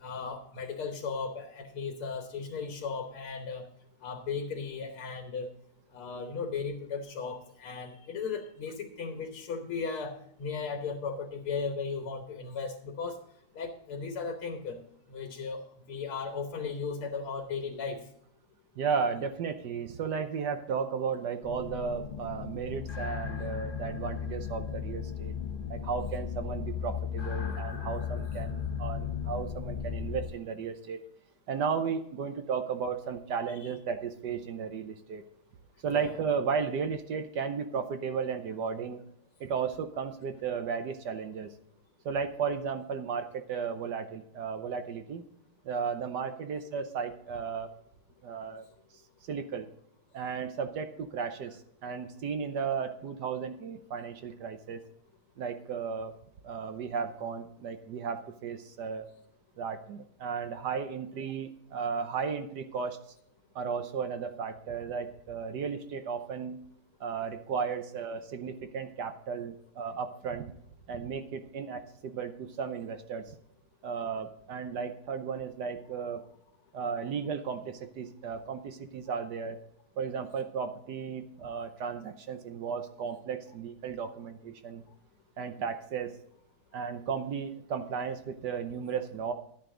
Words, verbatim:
uh, medical shop, at least a stationery shop, and uh, a bakery, and uh, you know dairy product shops. And it is a basic thing which should be uh, near at your property wherever you want to invest, because like uh, these are the things which uh, we are oftenly used in our daily life. Yeah, definitely. So, like we have talked about like all the uh, merits and uh, the advantages of the real estate, like how can someone be profitable and how some can earn, how someone can invest in the real estate. And now we're going to talk about some challenges that is faced in the real estate. So, like Yeah. uh, while real estate can be profitable and rewarding, it also comes with uh, various challenges. So, like for example, market uh, volatil- uh, volatility. Uh, the market is uh, cyc- uh, uh, cyclical and subject to crashes, and seen in the two thousand eight financial crisis. Like uh, uh, we have gone, like we have to face uh, that, and high entry uh, high entry costs are also another factor. Like uh, real estate often uh, requires uh, significant capital uh, upfront and make it inaccessible to some investors. Uh, and like third one is like uh, uh, legal complexities uh, complexities are there. For example, property uh, transactions involves complex legal documentation and taxes and compli- compliance with uh, numerous law.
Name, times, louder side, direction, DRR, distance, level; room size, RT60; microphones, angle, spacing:
voice 1, 0.0-3.7 4.0-5.5 5.9-13.2 13.6-14.8 15.1-18.0 33.5-33.7 35.9-36.1, left 5 dB, 80° left, 4 dB, 2.0 m, -36 dB
voice 2, 18.8-25.3 25.7-31.0 31.5-35.2 35.8-39.0 39.4-41.5 42.0-45.3 45.6-47.7 48.2-48.6 49.3-49.7 50.1-54.8 55.4-56.2 56.4-59.1 59.6-63.0 63.5-66.6 67.0-70.5 70.9-73.3 73.8-76.3 76.7-79.6 80.0-84.8 85.4-86.1 86.7-89.3, right 6 dB, 60° right, 8 dB, 1.2 m, -34 dB
sound 1, 21.4-30.3, left 8 dB, 35° left, 0.8 m, -36 dB
12.0 x 10.0 x 3.8 m, 0.71 s
omnidirectional pair, 2.4 m